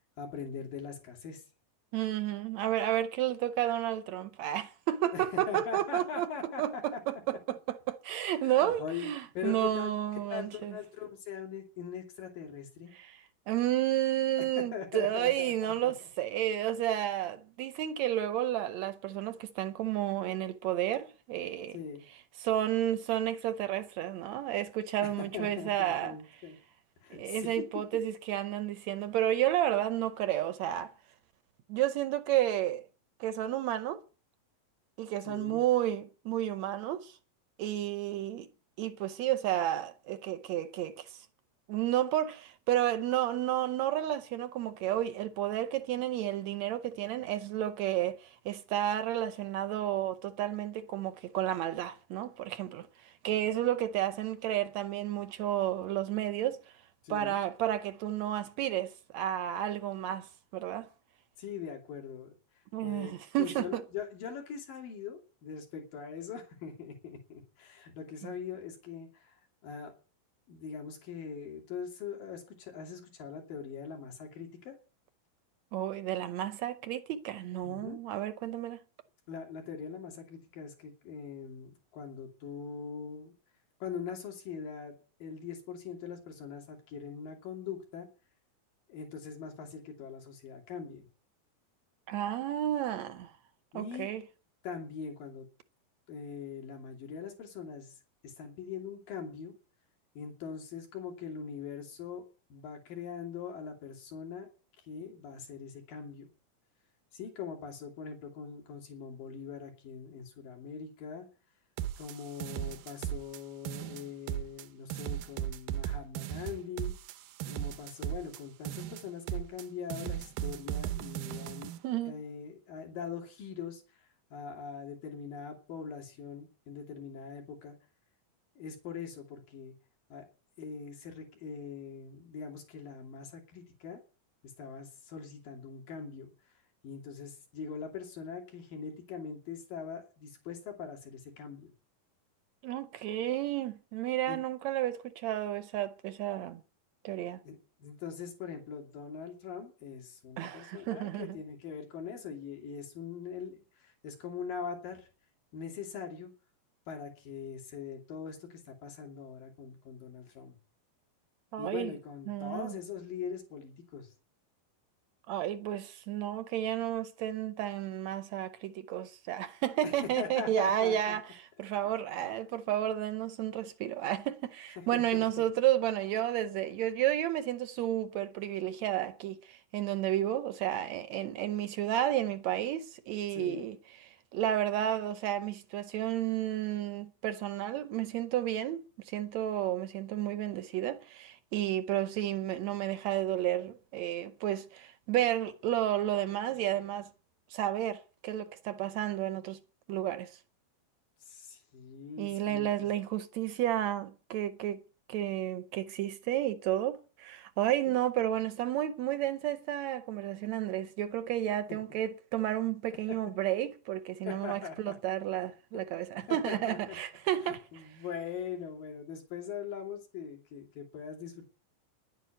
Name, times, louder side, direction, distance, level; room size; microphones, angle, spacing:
voice 1, 0.2-1.4 5.1-7.0 8.4-9.1 9.4-10.0 10.3-12.9 14.4-15.9 21.7-22.0 25.0-26.6 27.0-27.6 35.3-35.6 57.0-57.4 61.4-62.3 62.8-69.4 69.6-69.9 70.5-74.8 77.6-78.0 79.3-83.3 83.8-84.9 85.2-88.1 88.9-91.1 93.7-94.1 94.6-95.5 96.1-97.9 98.2-99.5 100.2-102.2 102.5-104.5 104.9-106.3 107.1-111.3 112.0-116.9 117.5-121.7 122.1-124.0 124.3-127.8 128.6-129.7 130.1-130.3 130.6-134.0 134.6-136.3 136.8-141.7 144.3-144.4 147.4-155.1 155.5-156.3 156.9-160.6 161.6-164.1 169.8-171.2 172.2-172.3 174.8-175.5 183.3-183.7 201.3-202.9 211.7-211.8 213.1-213.2 214.2-214.9 216.3-217.0 217.5-221.4, left 7 dB, 75° left, 4.4 m, -42 dB
voice 2, 1.9-6.3 6.6-10.8 12.9-13.2 13.5-21.8 22.4-26.1 27.1-30.9 31.7-32.9 33.2-34.0 35.0-37.1 37.6-38.5 38.8-41.2 41.7-56.6 57.1-60.9 62.7-63.8 68.2-68.3 75.7-78.8 92.1-93.3 93.7-94.2 121.8-122.1 142.6-146.6 147.0-147.4 150.4-151.4 161.5-161.9 162.3-162.8 165.3-171.3 171.6-183.8 184.3-197.1 197.5-199.6 199.9-200.3 202.2-204.8 205.1-217.6, right 12 dB, 75° right, 1.7 m, -31 dB
sound 1, 111.8-113.4 113.7-114.7 114.9-118.4 118.7-119.7 119.9-121.8, right 12 dB, 90° right, 2.6 m, -37 dB
11.0 x 9.2 x 9.1 m
omnidirectional pair, 4.0 m